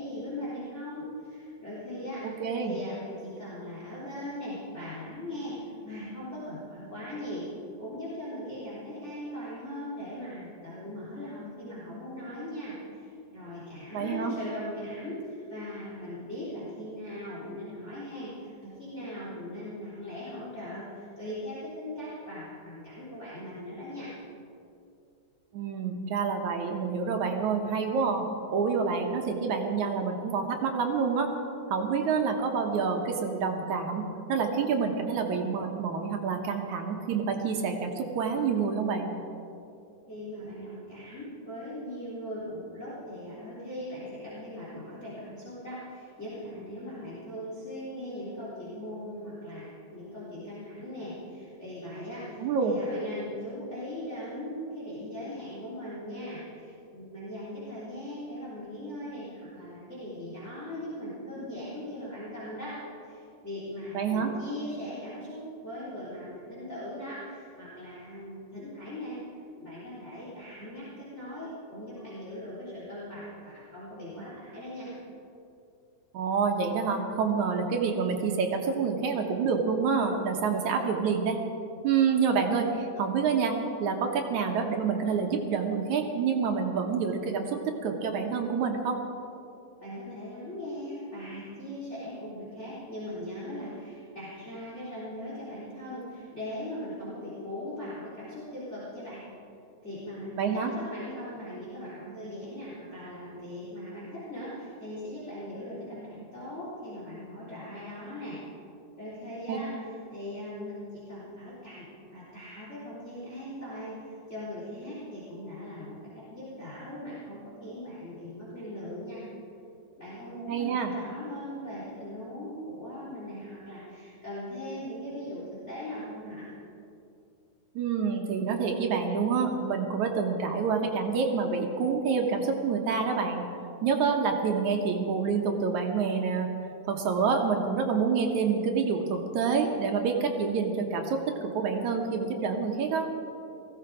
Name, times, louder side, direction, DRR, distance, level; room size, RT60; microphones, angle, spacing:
voice 1, 0.0-2.2 2.6-7.5 7.8-24.1 40.1-74.9 89.8-99.2 99.8-108.4 109.0-119.3 120.0-126.5, left 1 dB, 20° left, -9 dB, 4.1 m, -39 dB
voice 2, 2.4-2.8 13.9-14.3 25.5-31.3 31.7-34.0 34.3-39.1 52.4-52.8 63.9-64.3 76.1-81.4 81.8-89.0 100.4-100.7 109.5-109.6 120.5-120.9 127.8-133.4 133.8-136.5 136.9-143.1, right 5 dB, 70° right, 3 dB, 2.5 m, -27 dB
18.5 x 15.5 x 5.0 m, 2.6 s
omnidirectional pair, 3.6 m